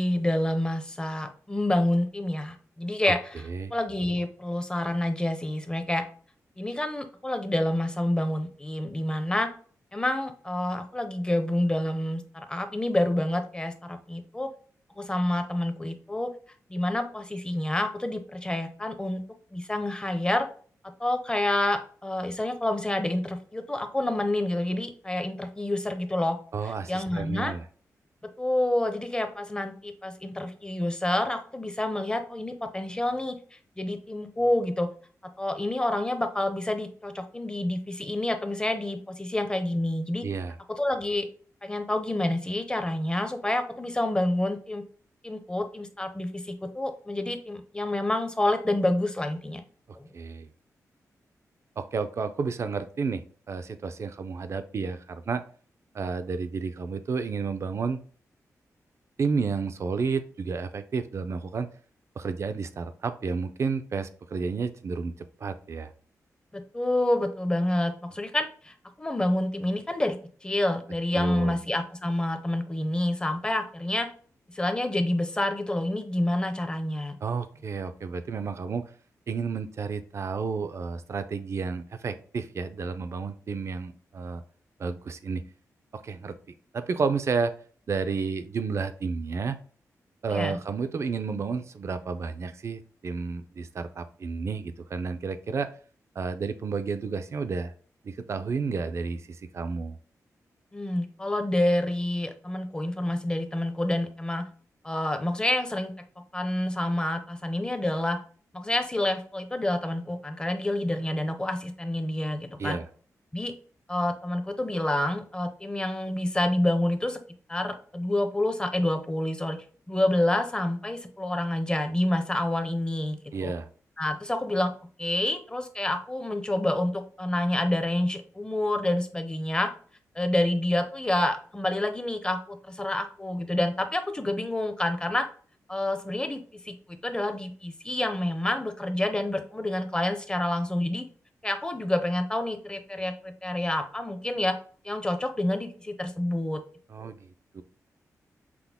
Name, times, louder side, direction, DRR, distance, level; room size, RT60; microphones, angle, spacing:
voice 1, 0.0-3.4 3.7-6.0 6.6-9.5 9.9-14.5 15.0-16.3 16.7-19.2 19.5-20.5 21.0-26.4 26.6-27.5 28.2-34.9 35.4-40.3 40.7-41.3 41.6-44.8 45.2-49.6 50.0-50.1 66.5-74.1 74.5-77.2 90.3-90.6 100.7-104.5 104.8-105.9 106.3-108.2 108.5-112.8 113.3-113.5 113.9-117.2 117.5-123.5 124.0-124.7 125.0-129.7 130.2-135.3 135.7-141.0 141.4-144.6 144.8-146.6 147.0-147.1, left 1 dB, 15° left, 7 dB, 0.6 m, -28 dB
voice 2, 26.5-27.6 40.2-40.6 50.1-50.5 51.8-55.4 55.9-58.0 59.2-61.7 62.2-65.1 65.4-65.9 71.1-71.6 77.2-78.8 79.3-84.4 84.8-85.4 86.0-86.4 86.7-87.5 87.9-89.6 90.2-95.7 96.2-97.7 98.0-100.0 112.6-112.9 123.3-123.7 146.9-147.2 147.5-147.6, right 5 dB, 50° right, 10 dB, 0.4 m, -31 dB
5.9 x 2.1 x 3.5 m, 0.43 s
wide cardioid pair, 115°, 6 cm